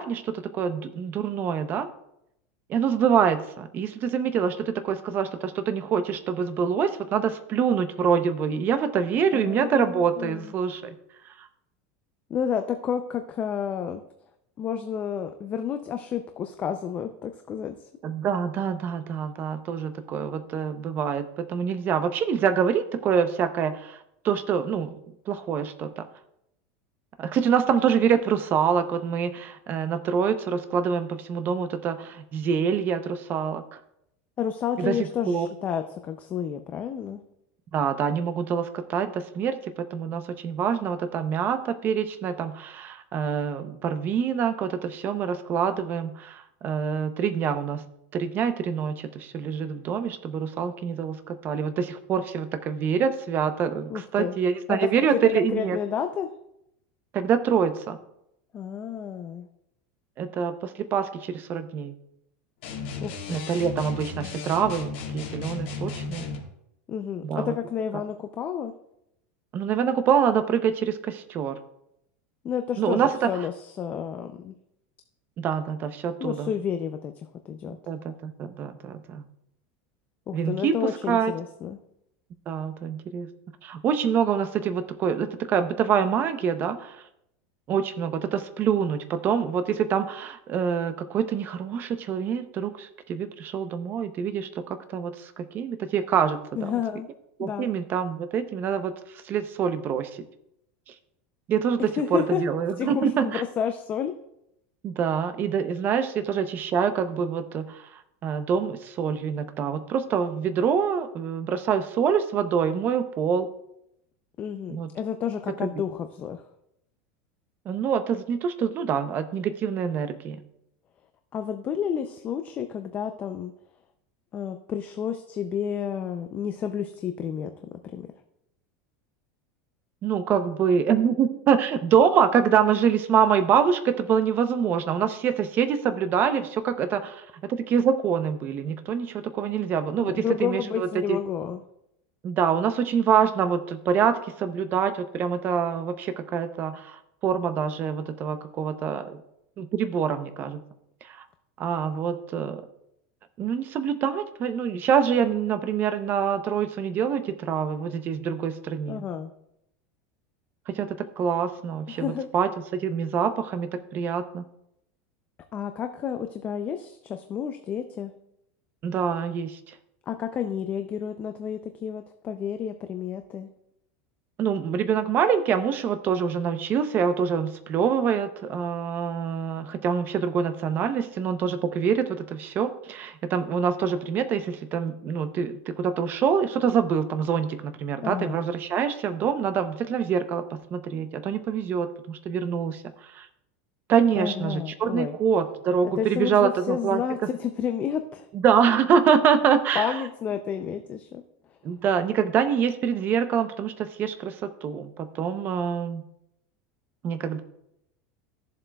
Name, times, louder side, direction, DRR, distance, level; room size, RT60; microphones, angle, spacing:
voice 1, 0.0-1.9 2.7-10.9 11.4-11.5 18.0-24.0 24.2-25.0 25.3-26.1 27.2-33.6 34.8-35.0 35.3-35.5 37.7-47.8 48.1-55.8 57.1-58.0 60.2-61.9 63.3-66.3 67.2-67.5 69.5-71.6 72.8-73.3 75.4-76.5 77.9-79.3 80.3-80.8 81.1-81.3 82.5-83.3 83.6-87.0 87.7-96.8 97.4-98.9 99.2-100.1 101.5-103.4 104.8-113.5 114.7-114.9 115.6-115.7 117.7-120.4 130.0-141.2 142.2-149.2 149.6-150.6 151.0-151.2 151.6-152.6 153.4-159.0 160.7-164.4 168.8-169.7 174.4-193.3 193.9-197.3 198.4-200.0 201.6-206.0 207.0-207.4, right 7 dB, 30° right, 10 dB, 0.6 m, -25 dB
voice 2, 9.3-10.5 12.3-14.0 14.6-17.8 34.4-37.2 53.9-54.3 54.7-55.2 55.5-56.3 58.5-59.5 63.0-63.4 66.9-68.7 72.4-74.5 76.2-77.8 80.3-81.8 96.5-97.1 97.4-97.7 101.8-102.4 102.8-104.1 114.4-116.4 121.3-123.5 124.3-128.1 140.0-141.6 158.9-159.3 161.9-162.3 165.5-168.1 170.1-173.5 188.0-188.4 194.1-195.2 196.0-198.3 199.7-201.2, left 8 dB, 25° left, 7 dB, 0.4 m, -30 dB
sound 1, 62.6-66.5, left 4 dB, 70° left, 1.9 m, -34 dB
14.0 x 7.4 x 2.3 m, 0.80 s
supercardioid pair, 155°, 7 cm